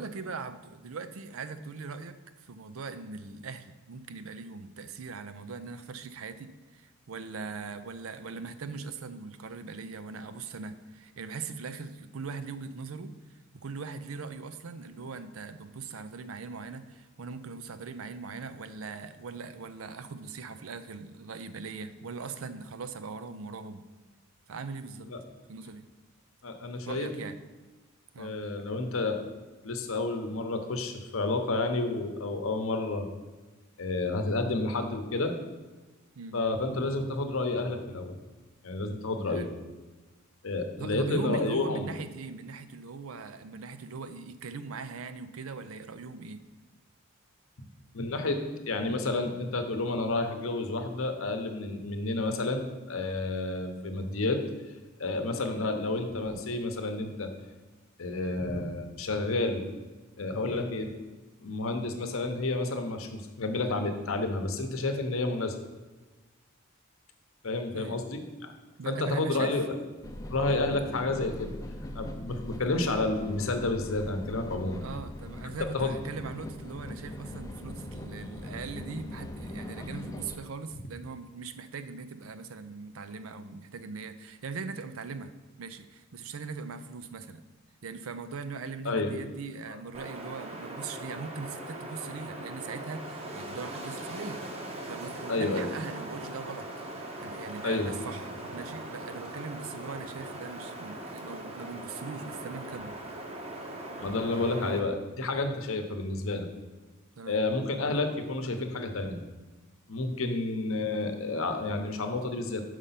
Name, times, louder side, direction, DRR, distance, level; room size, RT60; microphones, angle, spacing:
voice 1, 0.0-13.1 13.5-23.8 24.5-25.1 25.5-25.9 26.8-27.4 28.1-28.4 36.2-36.4 39.3-39.5 40.8-46.4 67.7-68.0 68.8-69.8 74.8-85.3 85.6-87.4 87.8-94.4 94.9-102.9 107.2-107.4 110.2-110.4, right 4 dB, 75° right, 11 dB, 0.5 m, -40 dB
voice 2, 26.4-27.1 28.2-29.2 29.6-33.1 33.8-35.3 36.3-38.2 38.6-39.4 40.4-41.9 47.9-48.4 48.7-54.4 55.0-57.3 58.0-59.6 60.2-60.9 61.4-65.5 67.4-68.5 68.8-69.7 70.3-71.5 71.9-74.8 75.7-76.0 88.8-89.2 95.3-95.7 97.6-97.9 104.0-106.5 107.3-109.2 109.9-112.6, left 2 dB, 70° left, 6 dB, 0.9 m, -30 dB
sound 1, 70.0-80.4, left 1 dB, 15° left, 0.6 m, -41 dB
Wind, 89.9-104.8, right 1 dB, 30° right, 0.9 m, -40 dB
6.7 x 4.9 x 5.7 m, 1.2 s
head